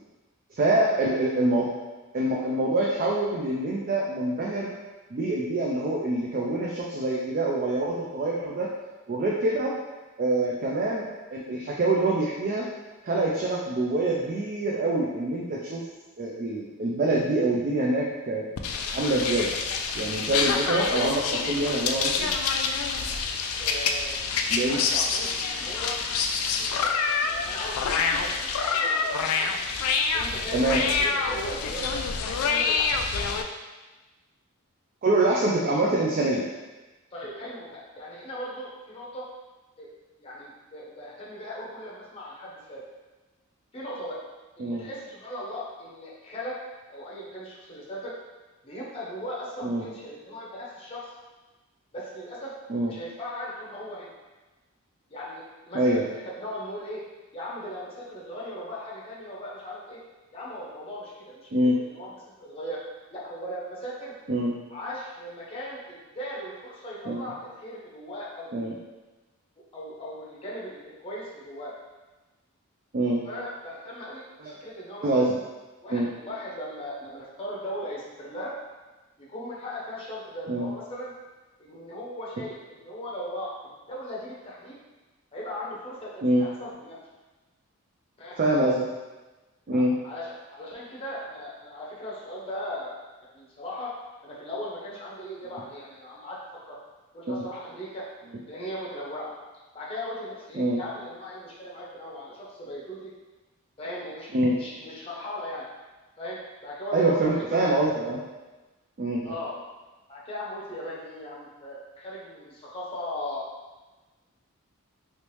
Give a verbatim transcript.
فالموضوع اتحول لان انت منبهر بالبيئه اللي هو اللي كونت الشخص زي كده وغيراته التغير ده. وغير كده آه كمان الحكاوي اللي هو بيحكيها خلقت شغف جوايا كبير قوي ان انت تشوف البلد دي او الدنيا هناك عامله ازاي. يعني زي كده او انا شخصيا انا ليه تمام كله اللي احسن في الاعمال الانسانيه. طيب حلو. يعني هنا برضه في نقطه يعني بهتم بيها قوي كل ما اسمع عن حد سابق. في نقطه بقى ان تحس سبحان الله ان خلق او اي كان الشخص اللي سابق بيبقى جواه اصلا بوتنشال ان هو يبقى نفس الشخص، بس للاسف مش هيفعل طول ما هو هنا. يعني مثلا احنا بنقعد نقول ايه يا عم ده لما مسكت اتغير وبقى حاجه ثانيه وبقى مش عارف ايه. يا عم هو الموضوع مش كده، مش ان هو مسكت اتغير، لا هو لما سافر عاش في مكان اداله الفرصه يطلع الخير اللي جواه او او او الجانب الكويس اللي جواه. فانا بهتم قوي بفكره ان هو واحد واحد لما لما يختار الدوله يسافر لها يكون من حقه فيها الشرط ده ان هو مثلا ان هو شايف ان هو لو راح الدوله دي بالتحديد هيبقى عنده فرصه تنجح احسن في نفسه. فاهم قصدك؟ علشان كده على فكره السؤال ده يعني بصراحه انا في الاول ما كانش عندي اي اجابه عليه. يعني انا قعدت افكر قلت بصراحه امريكا لان هي متنوعه. بعد كده قلت لنفسي ايه يا عم انا معايا مشكله معاك تنوع، انا شخص بيتوتي فاهم ومش مش مش فرحانه يعني فاهم. بعد كده ايوه فاهم فاهم قصدك اه بعد كده قلت يا راجل ايه يا عم خارج من الثقافه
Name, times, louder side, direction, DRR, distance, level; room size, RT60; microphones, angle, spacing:
voice 1, 0.5-1.7 2.1-4.7 5.1-8.7 9.1-9.7 10.2-12.7 13.0-15.8 16.2-18.5 18.9-19.5 19.9-22.3 24.5-24.8 30.5-30.8 35.0-36.4 44.6-44.8 49.6-49.8 52.7-52.9 55.7-56.0 61.5-61.8 64.3-64.5 67.1-67.2 68.5-68.7 72.9-73.2 74.4-74.5 75.0-75.4 75.9-76.1 80.5-80.7 86.2-86.4 88.4-88.9 89.7-89.9 97.3-97.4 100.6-100.8 104.3-104.5 106.9-108.2 109.0-109.3, right 2 dB, 40° right, -3 dB, 0.3 m, -25 dB
sound 1, 18.6-33.4, left 5 dB, 70° left, 0.3 m, -27 dB
voice 2, 23.6-24.2 24.6-26.0 26.6-29.5 30.1-32.0 32.4-33.3 37.1-39.2 39.8-39.9 40.2-42.8 43.7-44.2 44.6-46.6 46.9-48.1 48.6-51.1 51.9-52.5 52.8-54.1 55.1-57.0 57.3-60.0 60.3-62.8 63.1-64.1 64.7-68.7 69.7-71.7 73.2-74.2 74.6-75.2 75.8-78.5 79.2-81.1 81.6-84.8 85.3-87.0 88.2-88.5 89.7-93.9 94.2-96.4 96.7-96.8 97.1-98.0 98.5-99.3 99.7-103.1 103.8-105.7 106.2-107.8 109.2-109.5 110.1-113.4, equal, 25° left, -5 dB, 0.6 m, -38 dB
3.1 x 3.0 x 3.1 m, 1.2 s
head